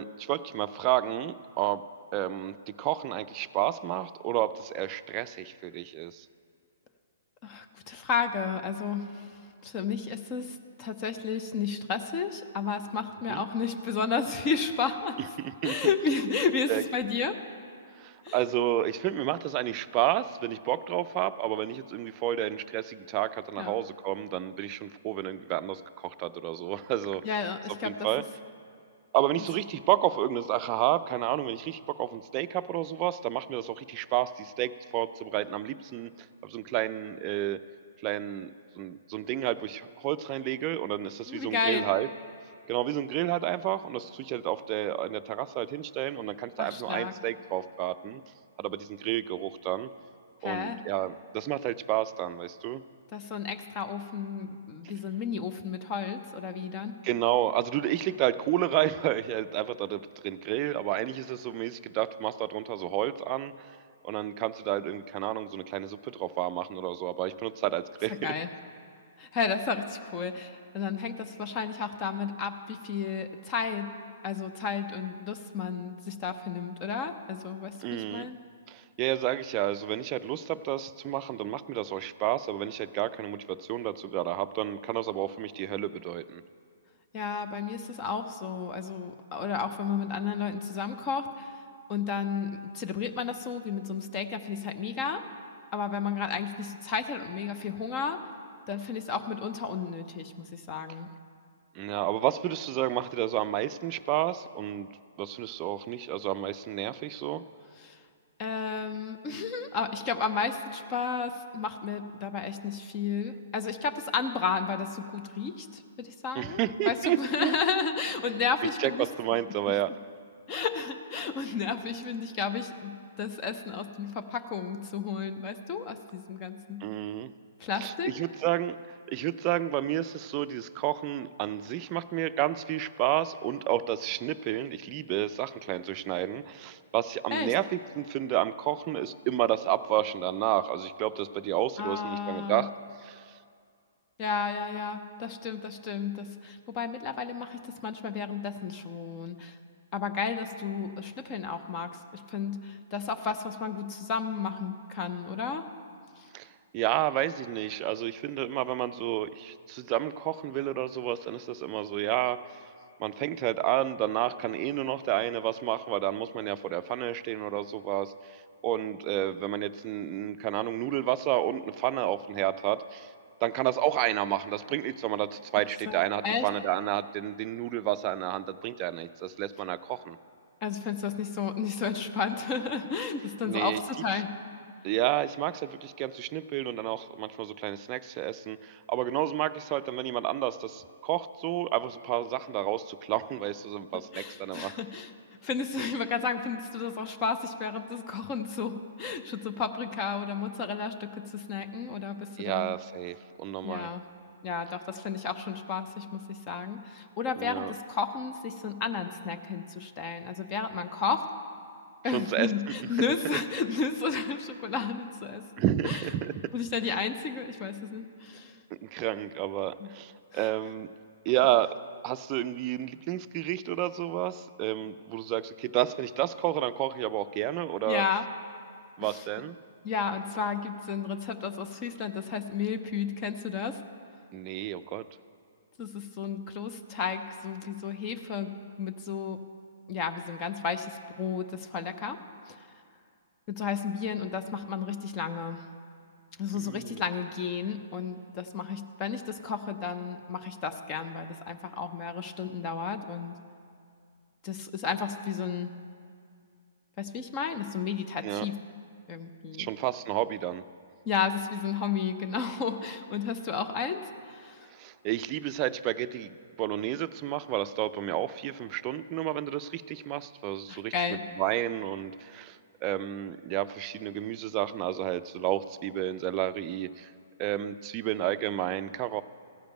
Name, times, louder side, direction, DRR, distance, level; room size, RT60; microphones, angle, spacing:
voice 1, 0.0-1.8 2.1-6.3 13.3-13.5 15.6-15.7 16.7-16.8 18.0-27.2 27.8-28.2 29.1-36.1 36.4-37.6 38.0-38.5 38.8-42.1 42.7-48.2 48.6-49.9 50.4-52.8 57.0-63.5 64.0-68.2 77.8-78.3 78.7-86.4 101.7-104.9 105.2-107.4 116.4-117.5 118.8-119.9 126.8-127.3 127.8-128.8 129.1-142.7 143.0-143.2 156.3-156.5 156.7-162.4 163.0-168.1 168.6-173.1 173.4-180.2 183.5-183.8 184.8-194.7 202.4-203.9 207.4-207.7 212.0-212.7 215.6-216.3 218.8-220.9 221.3-221.8 222.0-228.0 229.0-229.6 234.3-235.1 246.5-247.0 258.2-258.5 259.6-260.6 264.7-270.9 271.4-277.1 277.4-279.2, right 14 dB, 35° right, 13 dB, 0.4 m, -30 dB
voice 2, 7.4-9.3 9.6-15.2 15.6-17.3 18.2-18.4 23.6-23.7 27.2-28.1 41.3-41.8 46.6-47.1 50.4-50.8 53.1-56.9 68.2-68.5 69.2-73.9 74.2-78.4 87.1-91.5 91.9-95.2 95.7-98.2 98.7-101.1 107.8-108.0 108.4-119.1 120.5-122.9 123.2-126.8 127.6-128.1 137.3-137.5 141.8-142.7 144.2-149.6 149.9-155.6 156.2-156.3 175.9-176.5 180.6-184.3 194.1-195.1 195.4-202.7 203.6-204.0 204.4-211.2 212.0-215.4 215.8-216.1 216.5-218.6 219.8-219.9 220.3-220.5 227.9-228.2 229.0-229.2 229.8-233.8 235.8-238.5 238.8-239.4 239.9-242.2 242.5-242.6 243.5-245.6 246.4-253.3 254.4-255.7 257.0-258.5 259.1-259.7 261.1-264.7 270.7-271.2, left 6 dB, 30° left, 8 dB, 0.7 m, -32 dB
15.0 x 5.1 x 9.0 m, 2.3 s
hypercardioid pair, 135°, 0 cm